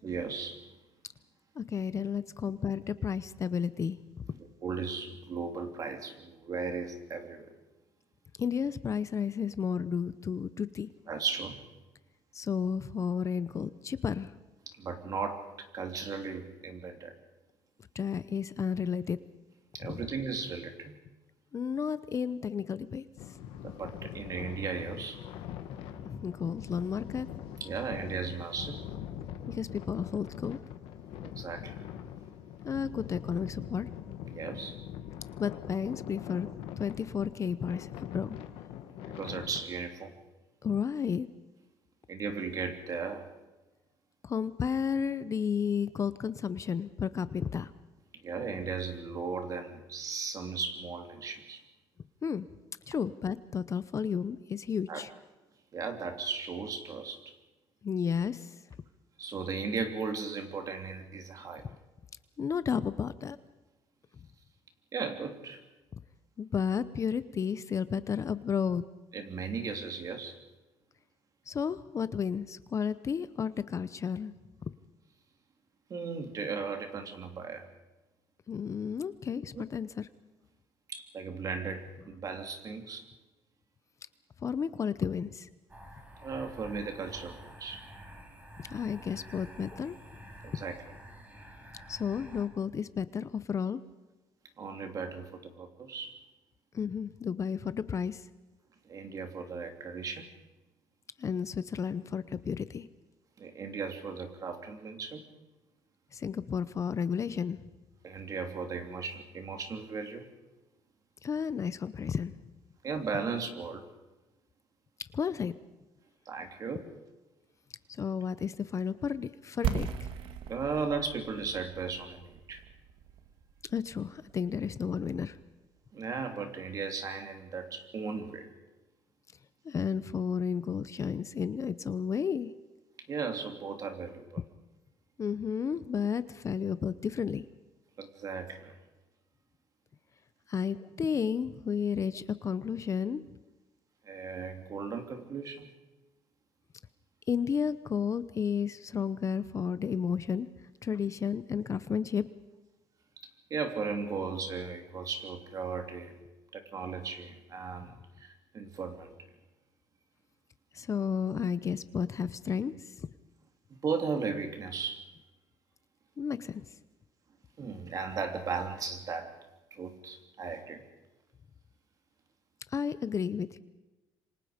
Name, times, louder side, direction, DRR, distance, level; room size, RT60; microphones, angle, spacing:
voice 1, 0.0-0.7 4.4-7.5 11.1-11.6 14.8-17.1 19.7-21.0 23.6-25.2 27.6-28.9 31.2-31.9 34.3-34.8 39.0-40.1 42.1-43.3 48.1-51.6 54.9-55.1 55.7-57.3 59.2-61.7 64.9-65.6 69.1-70.4 75.9-77.7 79.5-79.6 80.9-83.1 86.2-87.9 90.4-90.8 94.6-96.2 98.8-100.3 103.4-105.3 108.0-110.3 112.8-113.9 116.2-116.9 120.5-122.6 125.9-128.5 133.1-134.4 138.0-138.8 144.0-145.7 153.5-156.1 156.5-159.3 163.8-165.1 167.6-169.4 169.7-170.8, right 5 dB, 40° right, 5 dB, 3.3 m, -36 dB
voice 2, 1.6-4.0 8.4-10.9 12.3-14.3 17.9-19.2 19.8-20.0 21.5-23.0 26.0-27.3 29.5-30.6 32.6-33.9 35.4-36.5 36.8-38.4 40.6-41.3 44.2-47.7 52.2-52.5 52.9-55.1 57.8-58.6 61.6-61.8 62.4-63.4 66.4-68.8 71.5-74.3 74.6-74.7 78.5-80.1 84.4-85.5 88.6-90.0 90.5-90.6 91.9-93.8 96.7-98.3 101.2-102.9 106.1-107.6 111.2-112.3 115.1-115.5 117.9-120.1 123.7-125.4 129.6-132.5 135.2-137.4 140.5-143.2 147.3-150.5 150.8-152.2 160.7-163.1 166.2-166.6 172.7-173.6, left 7 dB, 35° left, 14 dB, 0.8 m, -32 dB
sound 1, 23.2-39.6, left 10 dB, 90° left, 1.9 m, -43 dB
sound 2, 85.7-92.5, equal, 20° right, 4.9 m, -49 dB
sound 3, 119.6-125.4, right 8 dB, 70° right, 2.0 m, -38 dB
27.0 x 26.0 x 5.2 m, 1.1 s
cardioid pair, 125°, 9 cm